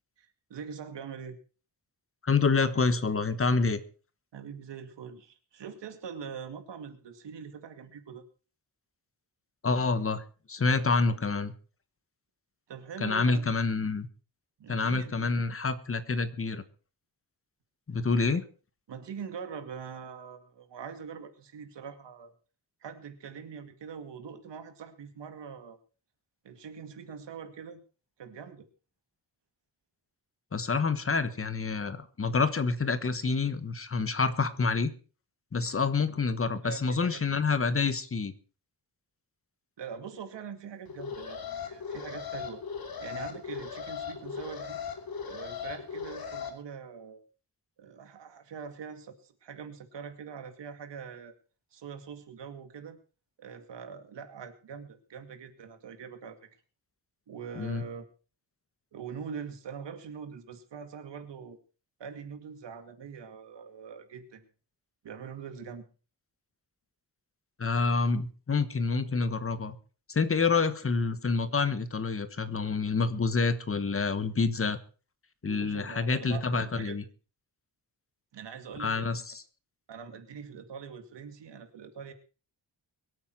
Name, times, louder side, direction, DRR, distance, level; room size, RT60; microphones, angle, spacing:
voice 1, 0.2-1.4 4.3-8.2 12.7-13.5 14.6-15.5 18.9-22.3 22.8-25.8 26.4-27.8 28.2-28.7 36.6-37.4 39.8-42.6 43.0-44.8 45.3-47.2 47.8-51.4 51.7-53.0 53.4-56.5 57.3-58.0 58.9-61.6 62.0-64.4 65.0-65.8 75.4-77.0 78.3-79.2 79.9-82.1, right 6 dB, 85° right, 8 dB, 2.3 m, -43 dB
voice 2, 2.2-3.8 9.6-10.2 10.5-11.5 13.0-14.1 14.7-16.6 17.9-18.4 30.5-34.9 35.5-38.3 57.6-57.8 67.6-69.8 70.1-74.8 75.4-77.0 78.8-79.2, left 4 dB, 30° left, 13 dB, 1.2 m, -27 dB
Alarm, 40.9-46.5, left 6 dB, 60° left, 2.9 m, -38 dB
23.5 x 8.7 x 4.6 m, 0.36 s
wide cardioid pair, 140°, 41 cm